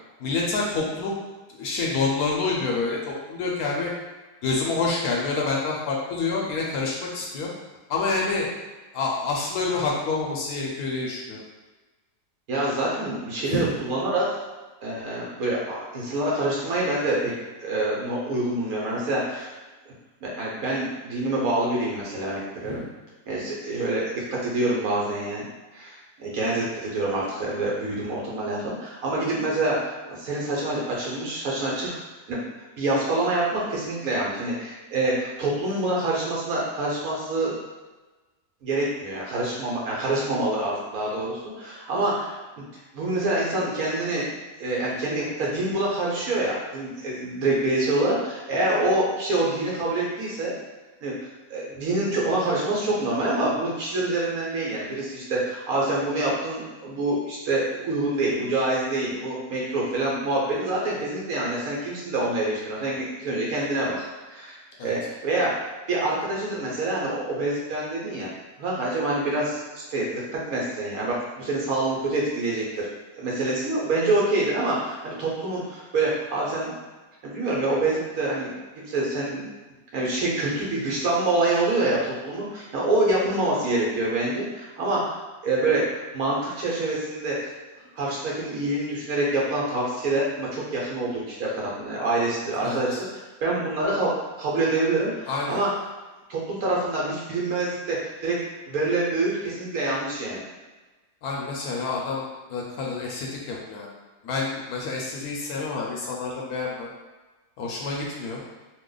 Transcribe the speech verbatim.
Millet sanki toplum şey normlarına uymuyor böyle. Toplum diyor ki abi gözüme hoş gelmiyor ya da benden farklı diyor. Yine karışmak istiyor. Ama yani a- aslında öyle bir haklı olmaması gerekiyor diye düşünüyorum. Ya zaten bir şeyleri kullanarak e, böyle a- insanlara karıştırmayı ben de pek e, no- uygun bulmuyorum. Yani mesela ben, yani ben dinime bağlı biriyim mesela, örnek veriyorum. Yani işte şöyle dikkat ediyorum bazen yani. E, genelde dikkat ediyorum artık, e, böyle büyüdüğüm ortamla alakalı. Ama gidip mesela senin saçın aç- açılmış, saçın açık. Hani bir yaftalama yapmak kesinlikle yanlış. Hani e, toplumun buna karışmasına karışması gerekmiyor. Yani karışmama, yani karışmamalı artık, daha doğrusu. Ama bu mesela insan kendini e, yani kendi mesela din buna karışıyor ya, din, e, direkt bireysel olarak. Eğer o kişi o dini kabul ettiyse e, e, dinin çok ona karışması çok normal, ama bunu kişiler üzerinden değil yani. Birisi işte abi sen bunu yaptın, bu işte uygun değil, bu caiz değil, bu mekruh falan muhabbeti zaten kesinlikle yani. Sen kimsin de onu eleştiriyorsun? Sen ilk önce kendine bak. E, Evet. Veya bir arkadaşıdır mesela, hani o obezlik falan dedin ya. Kanka acaba hani biraz işte dikkat mi etsen ya, bak bu senin sağlığını kötü etkileyecektir meselesi mi? Bence okeydir, ama hani toplumun böyle abi sen, ya bilmiyorum ya, obezlikte hani kimse sen, yani bir şey kötü bir dışlanma olayı oluyor ya toplumun. Ya o yapılmaması gerekiyor bence. Ama e, böyle mantık çerçevesinde karşıdakinin iyiliğini düşünerek yapılan tavsiyeler, ama çok yakın olduğu kişiler tarafından, yani ailesidir, Evet. arkadaşıdır. Ben bunları ka- kabul edebilirim. Aynen. Ama toplum tarafından hiç bilinmezlikle direkt verilen bir öğüt kesinlikle yanlış yani. Abi mesela adam e, kadın estetik yapıyor abi. Ben mesela estetiği hiç sevmem abi. İnsanlardan beğenmem. Hoşuma gitmiyor.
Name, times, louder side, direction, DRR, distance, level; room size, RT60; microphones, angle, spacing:
voice 1, 0.2-1.1 1.5-3.9 4.4-7.5 7.9-8.5 8.9-11.4 13.5-13.7 22.6-22.8 64.8-64.9 92.6-93.0 95.3-95.6 101.2-103.9 104.2-106.9 107.6-108.4, left 3 dB, 70° left, -2 dB, 1.0 m, -28 dB
voice 2, 12.5-14.4 14.8-17.3 17.6-19.5 20.2-22.8 23.3-25.5 25.7-32.0 32.3-32.4 32.8-37.6 38.6-42.6 42.9-44.3 44.6-50.5 51.0-51.1 51.5-65.5 65.9-68.3 68.6-69.6 69.9-72.9 73.2-76.7 77.2-79.5 79.9-85.2 85.4-85.8 86.1-87.5 87.9-95.7 96.3-98.4 98.7-100.4, right 2 dB, 65° right, -4 dB, 1.2 m, -26 dB
3.0 x 2.1 x 3.8 m, 1.2 s
omnidirectional pair, 1.7 m